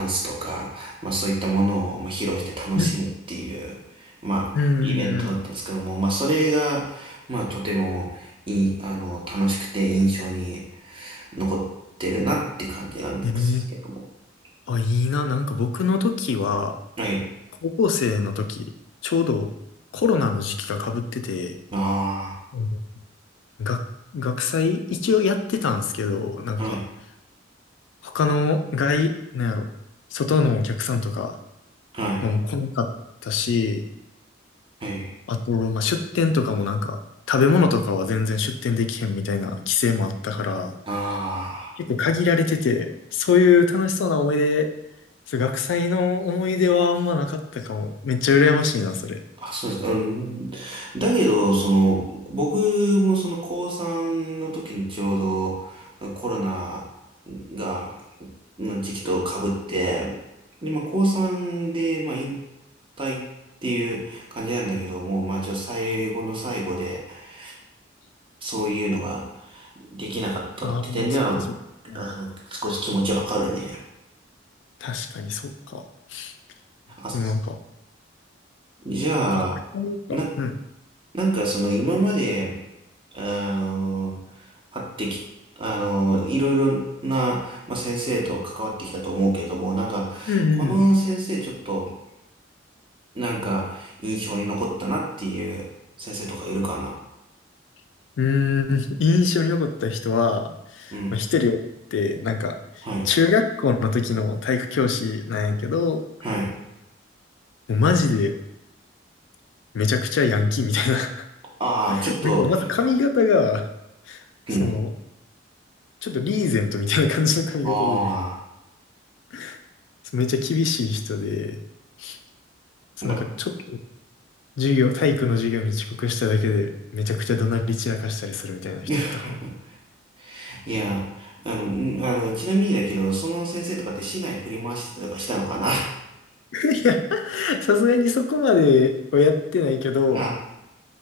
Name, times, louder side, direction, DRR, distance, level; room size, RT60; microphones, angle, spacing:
voice 1, 0.0-4.5 4.8-11.7 12.0-13.5 13.8-14.0 17.0-17.3 21.7-22.4 26.6-26.8 31.9-32.3 34.8-35.1 40.9-41.7 49.4-56.8 57.3-57.9 58.2-58.3 58.6-60.1 60.6-62.4 63.0-63.2 63.6-67.5 68.4-71.5 71.9-73.8 77.0-77.3 78.8-79.5 80.1-80.3 81.1-82.5 83.1-84.2 84.7-85.2 85.6-91.9 93.1-95.7 96.0-97.0 100.9-101.1 102.8-103.1 106.2-106.5 111.6-112.5 114.5-114.8 117.6-118.4 123.0-123.2 128.9-129.5 130.2-135.9 140.1-140.3, right 1 dB, 30° right, -2 dB, 0.7 m, -26 dB
voice 2, 4.5-5.3 13.2-13.6 14.7-16.8 17.6-18.7 19.0-19.5 19.9-21.5 22.5-22.7 23.6-23.8 24.1-26.8 28.1-29.7 30.1-31.4 32.2-32.9 33.2-33.8 35.3-37.0 37.3-40.7 41.8-44.7 45.3-49.2 70.6-71.1 71.9-72.0 74.8-75.8 76.1-76.3 77.1-77.6 79.3-79.4 79.7-80.5 90.3-90.8 98.2-101.6 101.9-102.6 103.0-106.0 107.7-108.4 109.7-111.2 112.1-113.7 114.1-114.2 114.6-114.9 116.0-118.1 119.3-119.6 120.1-121.6 122.0-122.2 123.0-123.2 123.7-123.8 124.6-128.9 136.5-140.2, left 5 dB, 85° left, 6 dB, 0.3 m, -22 dB
4.4 x 2.7 x 2.3 m, 0.88 s
head